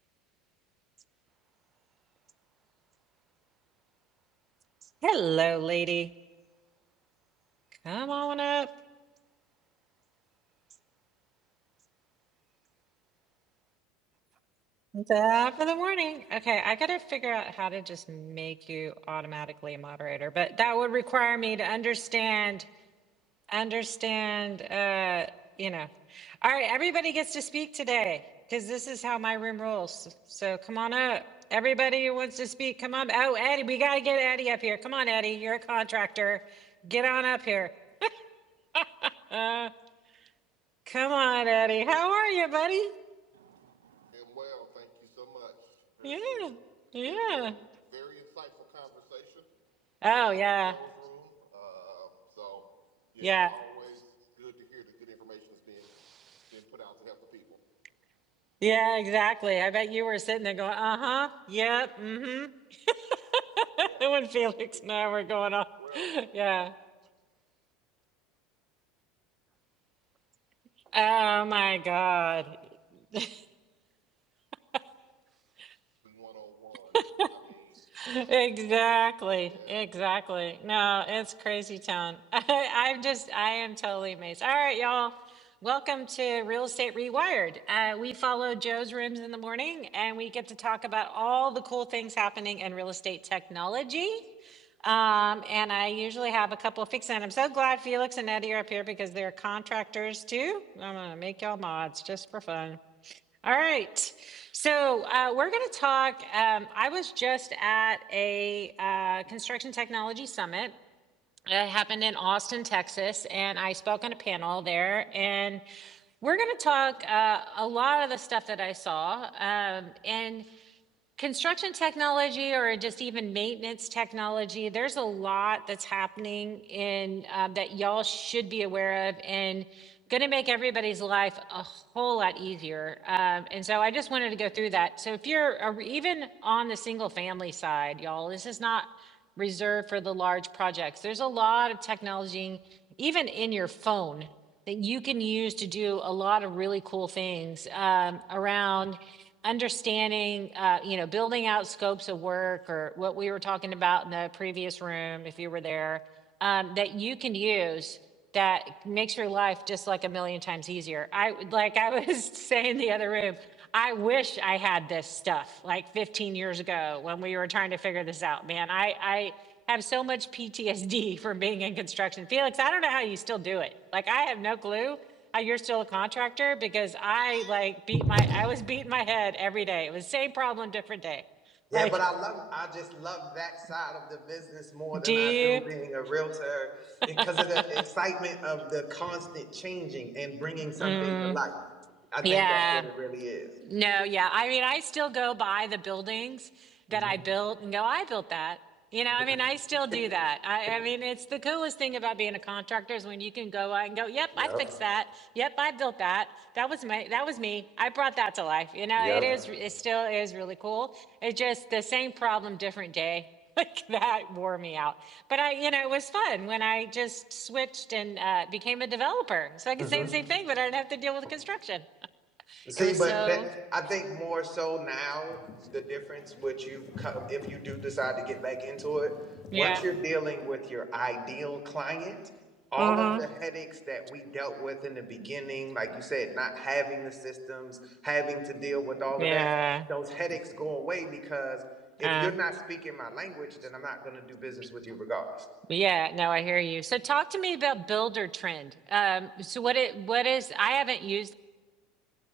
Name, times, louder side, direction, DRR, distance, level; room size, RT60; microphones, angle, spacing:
voice 1, 5.0-6.1 7.8-8.7 14.9-22.6 23.5-25.3 25.6-28.2 28.5-31.2 31.5-37.7 38.0-38.2 38.7-39.7 40.9-42.9 46.0-46.6 46.9-47.6 50.0-50.8 53.2-53.5 58.6-62.5 62.9-65.7 65.9-66.7 70.9-72.6 73.1-73.4 74.7-74.8 75.6-75.7 76.9-77.3 77.9-85.1 85.6-102.8 103.0-110.7 111.5-120.4 121.2-139.1 139.4-142.6 143.0-144.3 144.7-149.2 149.4-156.0 156.4-158.0 158.3-169.3 169.7-175.0 175.3-181.2 181.7-181.9 184.9-185.6 187.2-187.6 190.8-191.4 192.2-192.9 193.6-196.5 196.9-198.6 198.9-204.5 204.8-206.3 206.5-213.3 213.6-221.8 222.5-223.4 229.5-229.8 232.8-233.2 239.2-239.9 242.0-242.3 245.7-251.3, right 8 dB, 35° right, 18 dB, 1.0 m, -30 dB
voice 2, 43.3-44.9 45.2-45.5 46.0-46.5 47.0-47.5 47.9-49.4 50.1-50.4 50.7-52.1 52.4-52.6 53.1-54.0 54.4-55.9 56.5-57.4 63.8-64.0 64.7-64.8 65.8-66.1 76.0-76.9 79.5-79.8, right 9 dB, 80° right, 13 dB, 1.3 m, -46 dB
voice 3, 177.2-177.5 178.0-178.2 181.7-191.5 192.1-193.5 196.9-197.2 204.3-204.6 209.0-209.3 219.8-220.1 222.7-223.4 223.7-229.1 229.5-232.2 232.7-239.5 239.9-241.6 242.0-245.5, right 3 dB, 20° right, 9 dB, 4.7 m, -33 dB
sound 1, 225.3-230.6, left 5 dB, 45° left, 3.4 m, -47 dB
25.0 x 21.5 x 9.0 m, 1.3 s
hypercardioid pair, 75°, 0 cm